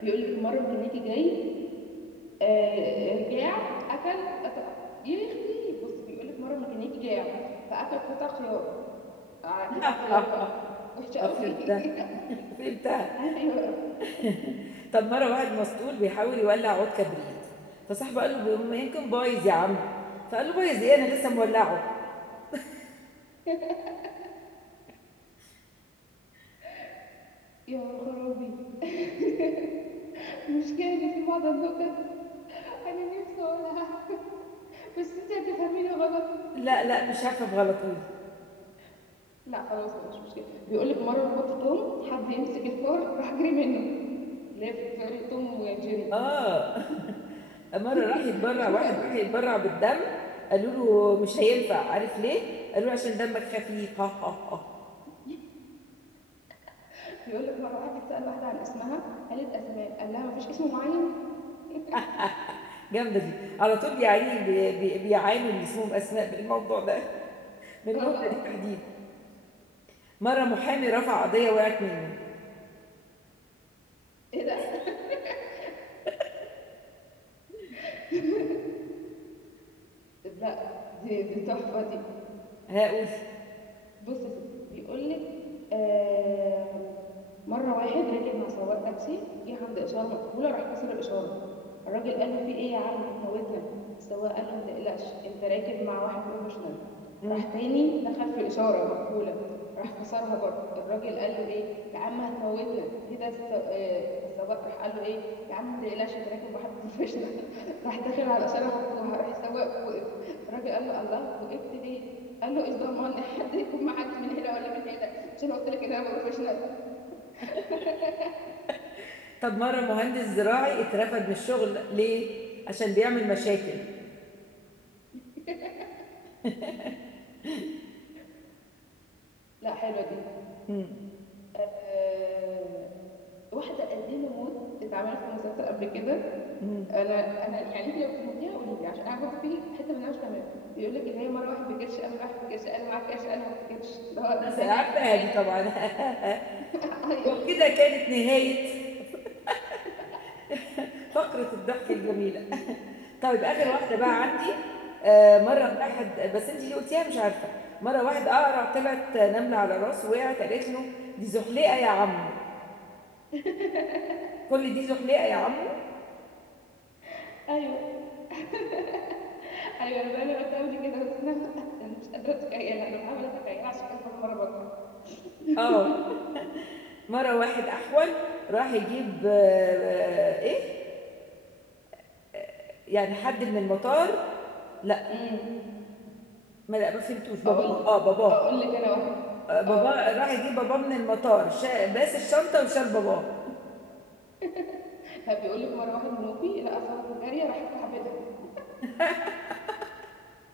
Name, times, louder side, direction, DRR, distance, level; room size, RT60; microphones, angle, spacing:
voice 1, 0.0-1.4 2.4-4.6 5.0-7.3 7.7-8.7 9.4-10.5 10.9-12.0 13.0-13.7 23.5-23.6 26.6-27.0 27.7-29.7 30.1-31.9 32.5-34.2 34.7-36.2 38.8-38.9 39.5-43.9 44.5-46.1 47.9-49.0 54.5-54.6 55.2-55.4 56.9-59.0 59.3-61.1 61.7-62.0 67.9-68.4 74.3-75.7 77.7-78.6 80.2-80.6 80.9-82.0 84.0-84.3 84.6-85.2 85.7-87.0 87.5-91.3 91.9-93.6 94.1-96.8 97.3-99.4 99.7-101.7 101.9-104.1 104.4-105.2 105.5-112.0 112.4-115.1 115.4-116.6 117.3-118.3 123.2-123.6 125.5-125.7 128.1-128.2 129.6-130.2 131.5-132.9 133.5-134.5 134.9-136.2 136.9-140.4 140.8-145.3 146.7-147.3 151.1-151.3 152.0-152.1 153.5-153.8 154.0-154.2 155.5-155.7 163.3-164.0 167.0-167.8 168.3-169.0 169.4-171.5 171.8-174.5 175.0-175.9 177.7-177.8 185.1-185.5 187.4-187.8 188.3-189.1 189.7-190.0 194.4-194.7 195.0-198.2, left 1 dB, 40° left, 0 dB, 3.1 m, -31 dB
voice 2, 9.7-10.2 11.2-11.8 12.6-13.1 14.0-17.3 17.9-19.8 20.3-21.8 22.5-22.7 36.5-38.0 46.1-46.9 47.7-50.1 50.5-52.5 52.7-54.6 61.9-62.3 62.6-67.1 67.6-68.1 68.4-68.8 70.2-72.1 77.5-77.7 82.7-83.1 97.2-97.4 117.5-117.6 118.9-122.3 122.7-123.8 126.4-126.9 127.4-127.7 130.7-130.9 136.6-136.9 144.6-146.4 147.2-148.8 149.5-149.8 150.5-154.6 155.0-157.4 157.8-160.9 161.2-162.3 164.5-165.8 175.6-175.9 176.3-178.2 178.5-180.7 182.3-182.5 182.9-184.2 184.8-185.1 186.7-188.4 189.5-193.5 198.8-199.9, left 1 dB, 10° left, 1 dB, 1.0 m, -26 dB
28.5 x 25.0 x 5.6 m, 2.5 s
head